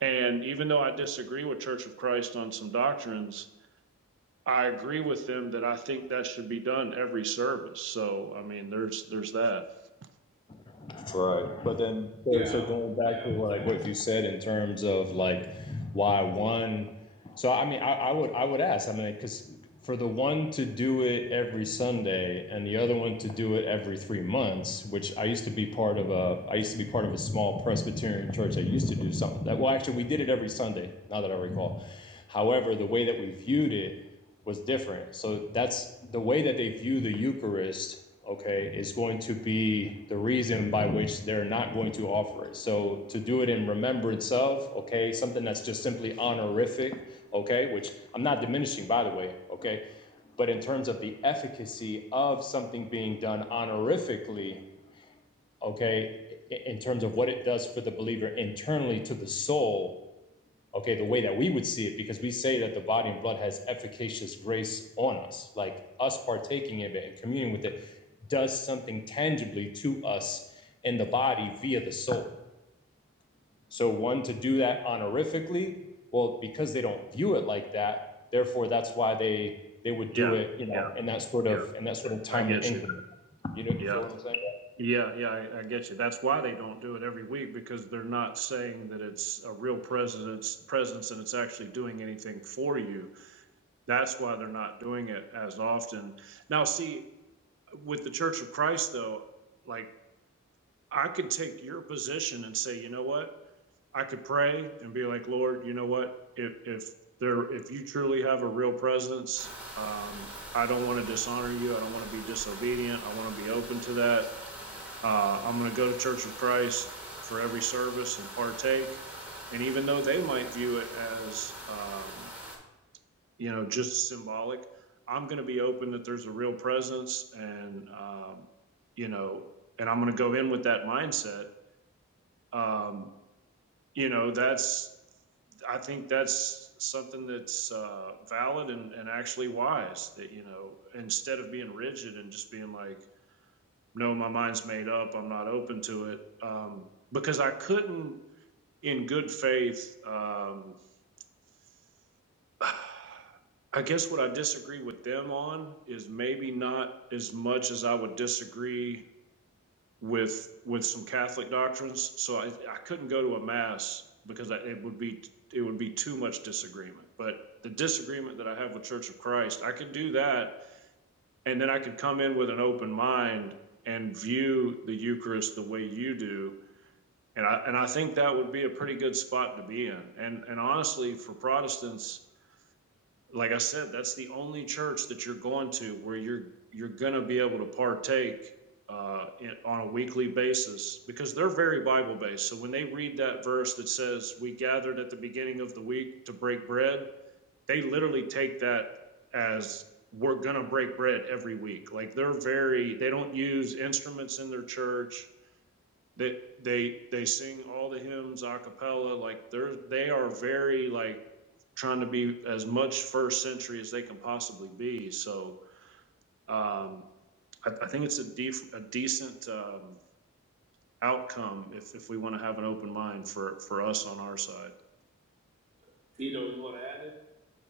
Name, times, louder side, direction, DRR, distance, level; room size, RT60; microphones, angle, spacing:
voice 1, 0.0-3.5 4.5-9.6 80.1-80.4 80.7-80.9 81.5-81.6 82.3-82.8 83.8-84.0 84.8-93.4 93.9-97.0 97.7-99.2 99.7-99.9 100.9-103.3 103.9-106.1 106.4-106.9 107.2-109.5 109.8-110.3 110.5-114.3 115.0-116.9 117.2-118.9 119.5-122.3 123.4-124.6 125.1-128.4 129.0-129.4 129.8-131.5 132.5-133.1 134.0-134.9 135.6-143.0 143.9-146.8 147.1-148.1 148.8-150.8 152.6-153.3 153.7-159.0 160.0-165.2 165.5-167.4 167.6-170.5 171.5-173.5 173.9-176.5 177.4-182.2 183.3-188.3 188.9-197.1 197.7-198.9 199.3-199.8 200.1-205.3 206.2-211.2 211.8-215.5 216.5-217.0 217.6-220.0 221.0-221.8 222.1-224.7, right 4 dB, 60° right, 11 dB, 0.4 m, -31 dB
voice 2, 10.7-16.9 17.2-19.6 19.8-33.9 34.5-38.0 38.2-50.0 50.4-54.6 55.6-56.1 56.5-59.9 60.7-65.7 66.0-67.9 68.3-70.4 70.8-72.3 73.7-75.7 76.1-78.0 78.3-79.5 79.8-82.9 83.4-84.6, left 2 dB, 20° left, 8 dB, 0.4 m, -30 dB
voice 3, 12.3-12.7 13.0-13.8 226.1-227.1, right 1 dB, 35° right, 1 dB, 1.0 m, -37 dB
sound 1, 109.4-122.6, right 1 dB, 5° right, 0.8 m, -43 dB
5.8 x 3.3 x 5.8 m, 1.0 s
head